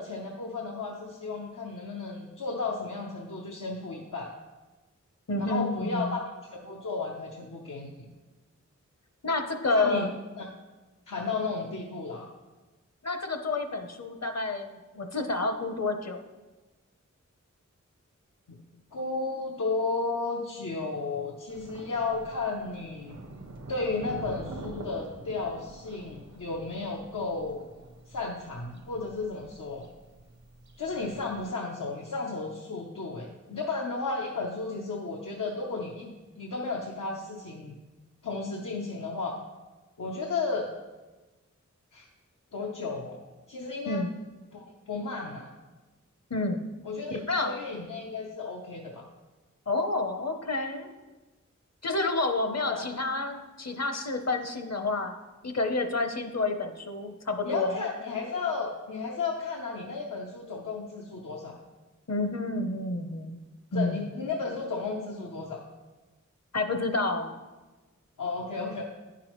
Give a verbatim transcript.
钱的部分的话，是希望看能不能做到什么样程度，就先付一半，嗯、然后不要让你全部做完才全部给你。那这个看你谈到那种地步啦。那这个做一本书，大概我至少要估多久？估多久？其实要看你对于那本书的调性有没有够擅长，或者是怎么说，就是你上不上手，你上手的速度、欸，哎，要不然的话，一本书其实我觉得，如果你一你都没有其他事情同时进行的话，我觉得。多久？其实应该不、嗯、不慢啊。嗯，我觉得一个月以内应该是 OK 的吧。哦 ，OK。就是如果我没有其他其他事分心的话，一个月专心做一本书，差不多。你要看，你还是要你还是要看啊，你那一本书总共字数多少？嗯哼嗯嗯。这你你那本书总共字数多少？还不知道。哦 ，OK OK。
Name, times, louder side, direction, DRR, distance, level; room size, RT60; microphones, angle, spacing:
voice 1, 0.0-4.3 5.4-6.2 6.5-8.1 9.7-10.1 10.4-10.5 11.1-12.3 18.5-18.6 18.9-23.2 23.7-27.6 28.1-29.9 30.8-36.1 36.4-37.8 38.2-39.4 40.0-40.7 41.9-42.1 42.5-44.0 44.5-45.5 46.8-49.1 52.7-52.9 57.4-61.6 63.7-65.6 68.2-68.8, left 3 dB, 90° left, -1 dB, 0.7 m, -33 dB
voice 2, 5.3-6.2 9.2-10.1 13.0-16.2 43.9-44.1 46.3-46.6 47.1-47.6 49.7-50.9 51.8-55.1 55.4-57.8 62.1-63.4 63.7-64.0 66.5-67.4, left 2 dB, 55° left, 6 dB, 0.8 m, -29 dB
Thunder, 21.5-31.5, right 2 dB, 65° right, 0.8 m, -46 dB
9.5 x 6.1 x 3.0 m, 1.2 s
wide cardioid pair, 55°, 31 cm